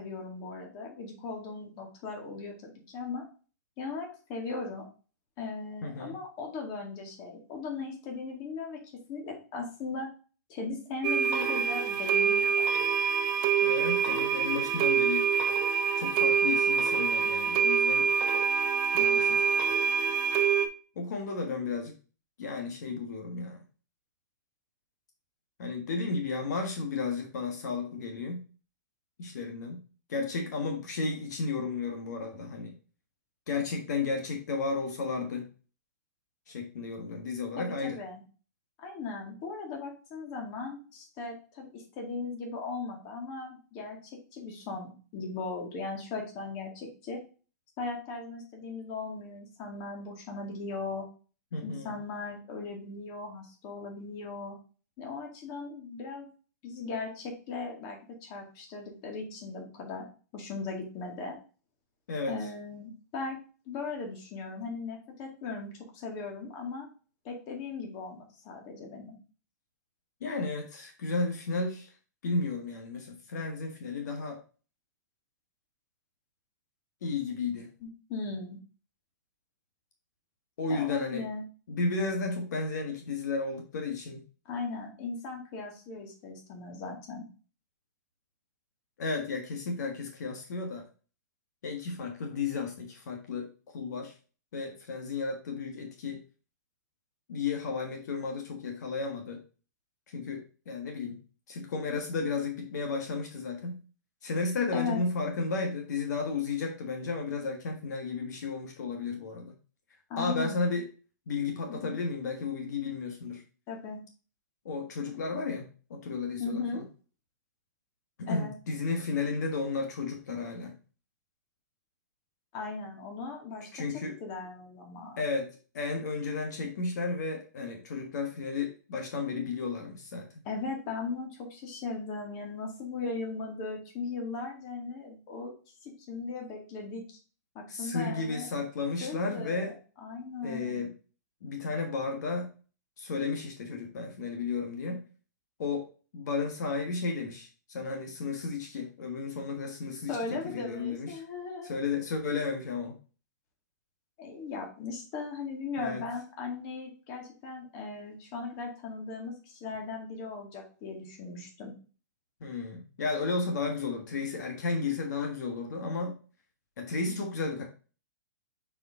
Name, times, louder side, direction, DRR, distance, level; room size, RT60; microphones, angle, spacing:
voice 1, 0.0-3.3 3.8-4.9 5.4-8.8 9.1-10.1 10.5-12.8 37.6-38.2 38.8-47.2 47.8-51.1 51.6-54.6 55.0-56.3 56.6-60.1 60.3-61.4 62.3-63.4 63.7-66.9 67.2-69.2 77.8-78.6 80.7-81.4 84.5-87.3 104.7-105.0 110.1-110.7 111.7-111.9 113.7-114.0 116.4-116.8 118.3-118.5 122.5-123.8 124.2-125.2 130.5-135.5 135.8-137.2 137.6-138.5 139.0-139.7 140.0-140.8 150.1-151.7 154.2-161.7, left 4 dB, 35° left, 2 dB, 2.0 m, -38 dB
voice 2, 5.8-6.2 13.6-15.3 16.0-18.1 18.9-19.5 20.9-22.0 22.4-23.6 25.6-28.5 29.2-29.8 30.1-32.8 33.5-35.5 36.5-38.0 51.5-51.9 62.1-62.4 70.2-71.9 72.2-74.4 77.0-77.7 80.6-81.3 81.7-84.2 89.0-90.9 91.6-94.1 94.5-96.2 97.3-99.4 100.1-101.2 101.5-103.8 104.2-109.5 110.2-110.9 111.3-113.4 114.6-116.8 118.2-120.8 123.7-124.2 125.2-130.3 137.7-139.8 140.4-140.9 141.4-142.5 143.0-145.1 145.6-145.9 146.1-151.2 151.6-153.0 155.8-156.0 162.4-166.2 166.8-167.6, left 4 dB, 75° left, 3 dB, 1.4 m, -33 dB
sound 1, 11.0-20.7, right 6 dB, 35° right, 0.8 m, -26 dB
5.4 x 4.9 x 3.7 m, 0.37 s
hypercardioid pair, 145°, 9 cm